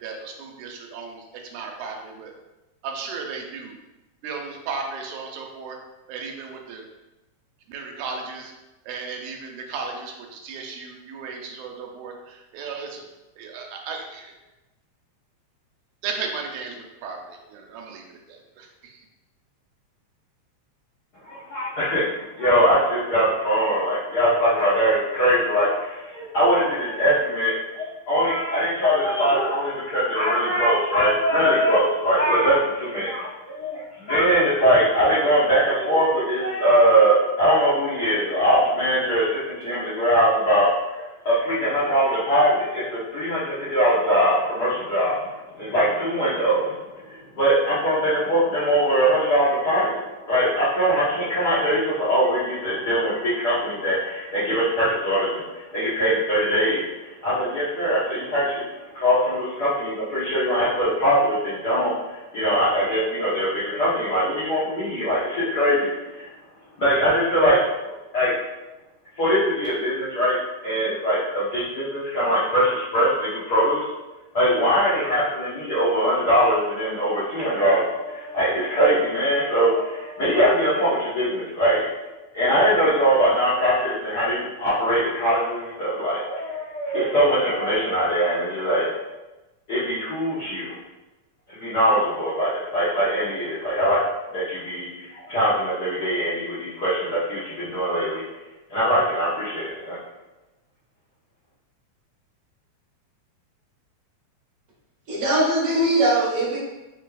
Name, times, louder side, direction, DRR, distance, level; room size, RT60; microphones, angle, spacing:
voice 1, 0.0-2.3 2.8-3.8 4.2-5.8 6.1-6.8 7.7-8.5 8.9-13.0 13.4-14.3 16.0-19.0, right 5 dB, 90° right, 1 dB, 2.0 m, -35 dB
voice 2, 21.3-45.2 45.6-46.8 47.1-50.0 50.3-58.7 58.9-66.3 66.8-67.6 68.1-68.3 69.2-70.4 70.6-73.9 74.3-81.8 82.3-88.9 89.7-90.7 91.5-94.0 94.3-98.2 98.7-100.0, equal, 80° left, -11 dB, 0.9 m, -22 dB
voice 3, 105.1-106.6, right 1 dB, 60° right, -6 dB, 1.8 m, -21 dB
5.1 x 3.3 x 2.3 m, 1.1 s
omnidirectional pair, 3.4 m